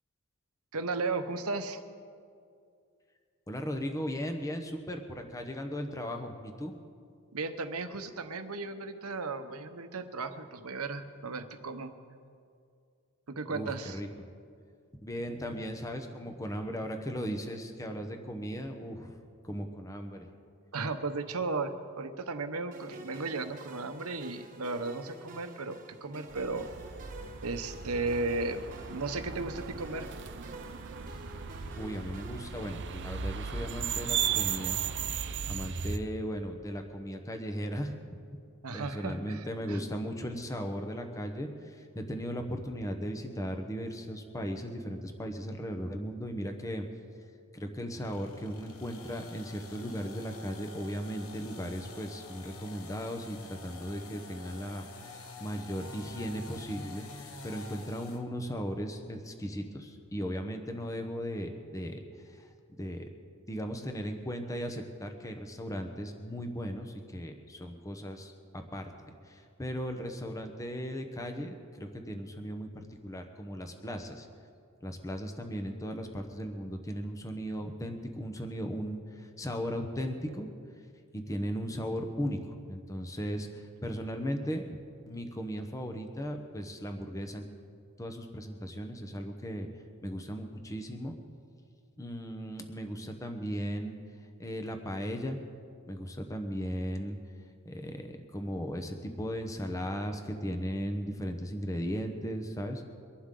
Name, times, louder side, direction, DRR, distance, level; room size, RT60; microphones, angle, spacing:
voice 1, 0.7-1.8 7.3-11.9 13.3-14.0 20.7-26.7 27.4-28.6 28.9-30.1 38.6-39.4 39.7-39.8, right 3 dB, 75° right, 9 dB, 1.0 m, -35 dB
voice 2, 3.5-6.7 13.5-14.1 15.0-19.2 19.4-20.3 31.8-34.8 35.5-38.0 38.7-46.8 47.5-63.0 63.5-68.9 69.2-74.3 74.8-80.5 81.1-84.8 85.0-87.4 88.0-89.7 90.0-91.2 92.0-95.4 95.9-97.2 97.6-102.9, equal, 15° left, 5 dB, 1.0 m, -37 dB
sound 1, 22.7-33.4, right 1 dB, 40° right, 1.4 m, -49 dB
sound 2, 26.3-36.0, right 7 dB, 55° right, 0.7 m, -36 dB
sound 3, 48.0-58.3, left 3 dB, 65° left, 1.4 m, -48 dB
23.5 x 11.5 x 3.8 m, 2.3 s
head